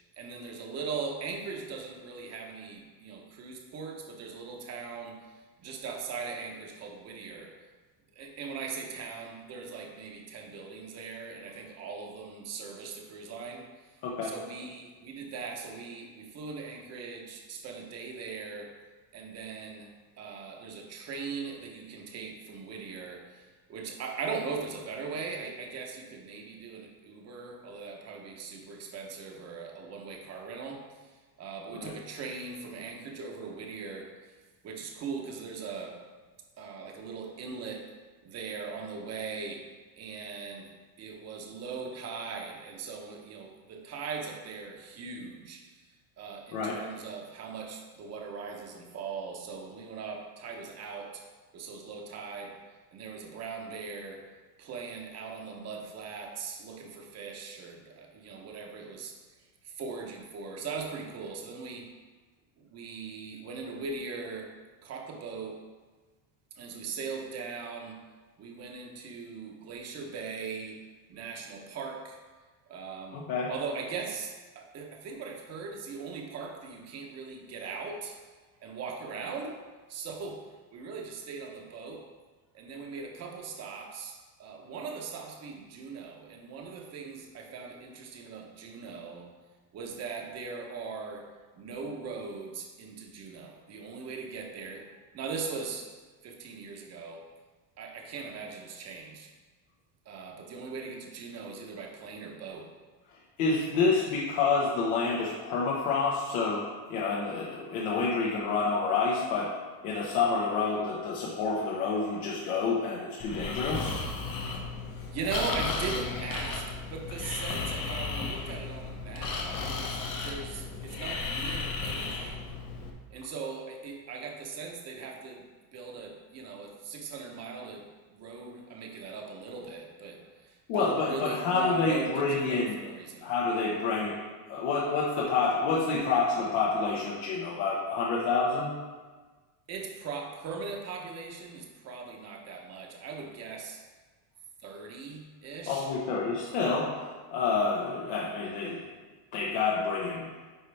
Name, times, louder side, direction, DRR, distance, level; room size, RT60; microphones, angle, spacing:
voice 1, 0.2-5.2 5.6-7.5 8.2-13.7 14.2-18.7 19.1-19.9 20.2-23.4 23.7-30.9 31.4-34.1 34.6-36.0 36.6-37.9 38.2-39.6 40.0-40.7 41.0-45.6 46.2-51.2 51.5-52.6 52.9-54.2 54.6-59.2 59.8-61.9 62.7-64.5 64.8-65.6 66.6-68.0 68.4-70.8 71.1-72.2 72.7-73.2 73.5-78.2 78.6-79.6 79.9-80.4 80.7-82.0 82.5-89.3 89.7-91.3 91.6-94.9 95.1-95.9 96.2-97.2 97.8-99.3 100.1-102.7 115.1-120.0 120.2-122.4 123.1-125.4 125.7-127.8 128.1-130.2 130.7-133.3 139.7-143.8 144.6-145.9, right 5 dB, 30° right, 2 dB, 0.9 m, -39 dB
voice 2, 14.0-14.3 31.8-31.9 46.5-46.8 73.1-73.5 103.4-109.5 109.8-114.0 130.7-132.8 133.2-134.1 134.5-138.7 145.7-148.8 149.3-150.3, left 4 dB, 75° left, -5 dB, 1.3 m, -28 dB
Breathing, 113.2-122.9, left 4 dB, 45° left, 1.0 m, -34 dB
9.9 x 4.3 x 3.4 m, 1.3 s
cardioid pair, 160°, 48 cm